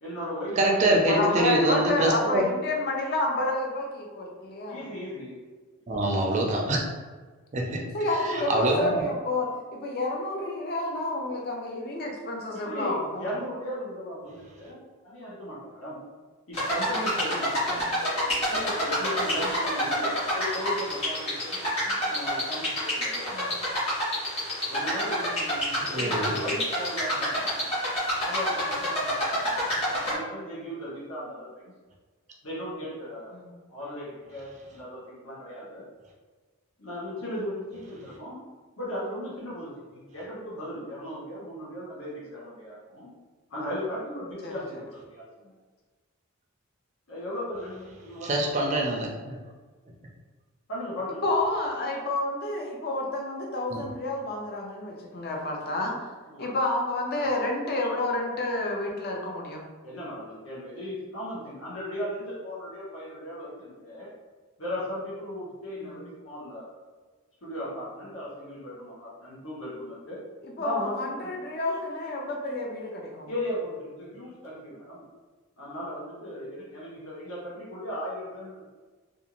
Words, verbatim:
கரெக்ட்டா இருக்கு. எனக்கு தெரியும். இது வந்து பிளஸ் அப்ப டூ இந்தியன் மணில ஐம்பதாயிரம் ரூபாய்க்கு ஈக்குவல் இல்லையா? Easy, easy. ஆமா அவ்வளோதான். சரி அது எவ்வளோ அவ்வளோ செலவு இப்போ இப்போ இருநூறு ரியால்னா உங்களுக்கு அங்க லிவிங் எக்ஸ்பென்சஸ் எவ்வளோ இல்லையே ஆகும்? இருநூறு ரியால் இருந்ததா சொல்லிட்டு தனியா இருக்க மாட்டோம் madam. If company is very expensive, including life insurance, I pay the deposit and some food. whenever you fly for அப்படினா அதோட எக்ஸ்பென்சஸ் பார்ப்பாங்க. And then they give the visa and other things. They don't get uh, all like cash and other things எல்லாம் கிடையாது. நான் மிச்சம் கொஞ்சம் சீட்மெண்ட் இருக்கும். But அது ரொம்ப சின்ன பகுதி. நீங்க கேட்கறதுக்கு பதில் இருநூறு ரியால் முந்நூறு ரியால் தான் பேசிக் சேலரியா இருக்கும். அந்த I will call you pick சரி, ஜம்ப் சரி, இருநூறு சரி. ரியால்ஸ். எவ்வளவு பேர் ரெண்டு சர்ச் பண்றேன் நானு. பண்ணுங்க பண்ணுங்க. இப்போ இப்போ வந்து இப்போ ஒருத்தங்க வந்து ஆயிரம் ரியால் வாங்குறாங்கன்னு வெச்சுக்கங்க பார்த்தா. இப்போ அவங்க வந்து ரெண்ட் எவ்வளோ ரெண்ட் வீட்ல இருக்க முடியும்? என்ன மேடம் இது கேள்வி? It's common thing. நூறு ரியால் இருந்து நானூறு ரியால் ஐநூறு ரியால் வரைக்கும் இருக்கு. There are some people who stay in a very small uh, studio apartment or single bedroom apartment, two bedroom இருக்கு. இப்போ நூறு ரியால்க்குனா எவ்வளவு பெரிய வீடு கிடைக்கும்? ஏரியா பொறுத்து இருக்கு. Huge country madam. அதனால வந்துட்டு எனக்கு எனக்கு எங்க கண்ட்ரி போய் ஆயிரம் டன்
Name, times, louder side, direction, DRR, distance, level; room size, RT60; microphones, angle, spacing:
voice 1, 0.0-1.3 4.7-5.3 12.5-16.0 16.5-21.6 22.1-23.3 24.7-27.6 28.2-31.7 32.4-33.4 33.7-35.8 36.8-38.4 38.8-43.1 43.5-45.5 47.1-48.8 50.7-51.2 55.6-55.7 56.3-56.5 59.8-64.1 64.6-66.7 67.4-70.2 70.6-71.3 73.3-75.0 75.6-78.7, equal, 70° left, -7 dB, 0.8 m, -37 dB
voice 2, 0.6-2.4 5.9-6.9 7.5-7.8 8.3-9.0 25.8-26.3 48.2-49.4 53.7-53.8, right 1 dB, 35° right, 0 dB, 0.4 m, -25 dB
voice 3, 1.1-4.9 7.9-13.3 17.7-17.9 21.8-22.0 23.3-23.5 25.2-25.4 33.3-33.5 44.4-44.6 51.2-56.1 56.4-59.6 65.8-66.0 70.4-73.3, left 2 dB, 45° left, 0 dB, 0.5 m, -29 dB
sound 1, 16.5-30.1, equal, 30° left, 1.0 m, -28 dB
2.5 x 2.4 x 2.9 m, 1.4 s
head